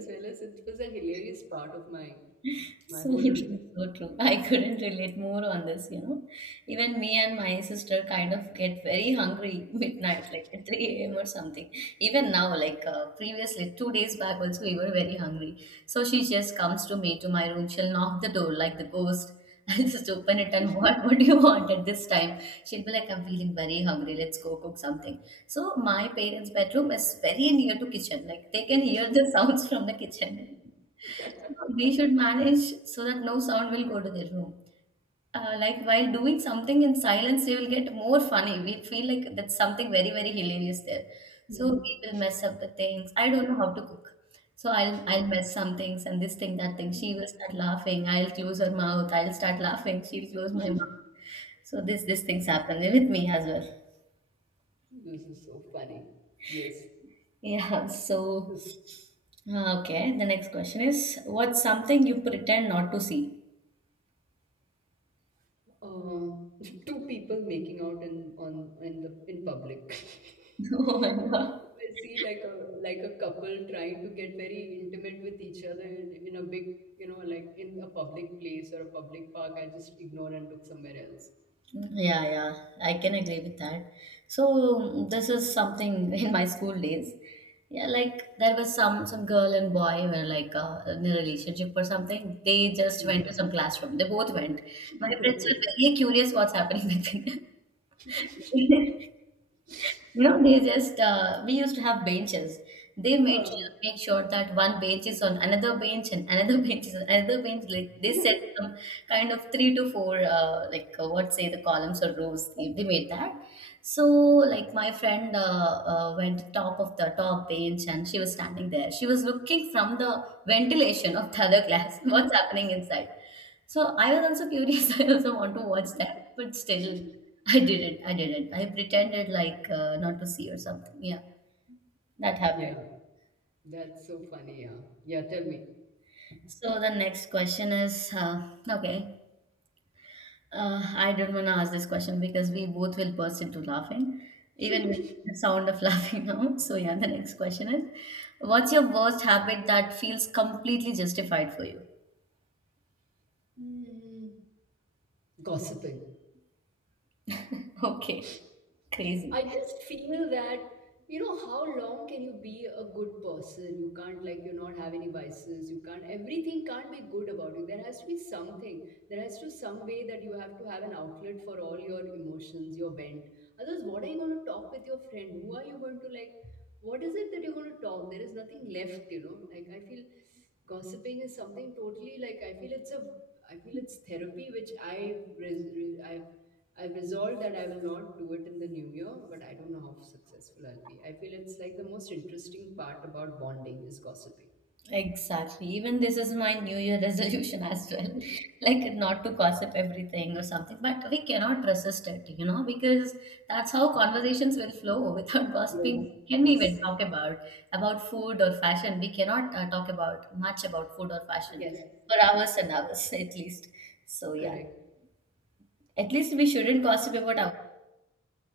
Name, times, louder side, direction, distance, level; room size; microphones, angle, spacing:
voice 1, 0.0-2.2 2.9-3.6 20.6-20.7 28.9-29.0 30.2-30.5 31.0-31.5 41.5-41.7 47.0-47.2 50.5-50.8 54.9-56.1 56.5-56.8 58.5-58.6 65.8-70.5 71.8-76.7 77.0-81.2 93.0-93.2 94.9-95.6 98.0-98.5 99.7-100.0 103.3-103.6 108.1-108.3 125.8-126.0 126.8-127.1 131.7-131.8 132.2-132.9 133.6-135.6 144.6-145.1 153.6-154.3 155.4-156.0 158.2-158.4 159.0-160.7 161.1-168.8 169.1-173.2 173.6-176.3 176.8-180.1 180.6-183.1 183.4-186.3 186.8-194.3 198.1-198.2 203.9-204.0 205.7-206.0 206.4-206.6 211.6-211.8 214.4-214.7, right 1 dB, 50° right, 5.2 m, -38 dB
voice 2, 2.4-2.8 3.0-19.3 19.7-30.4 31.0-31.3 31.6-34.5 35.3-44.0 44.6-50.9 51.2-53.7 56.4-56.7 57.4-58.6 59.5-63.4 70.6-71.6 72.2-72.3 81.7-97.5 98.1-99.1 99.8-127.1 127.5-131.2 132.2-132.7 136.2-136.3 136.6-139.2 140.0-145.0 145.4-151.9 157.3-158.3 158.9-159.3 194.9-211.6 212.1-213.9 214.2-214.5 216.0-217.5, right 2 dB, 30° right, 1.5 m, -27 dB
27.0 x 21.5 x 8.5 m
head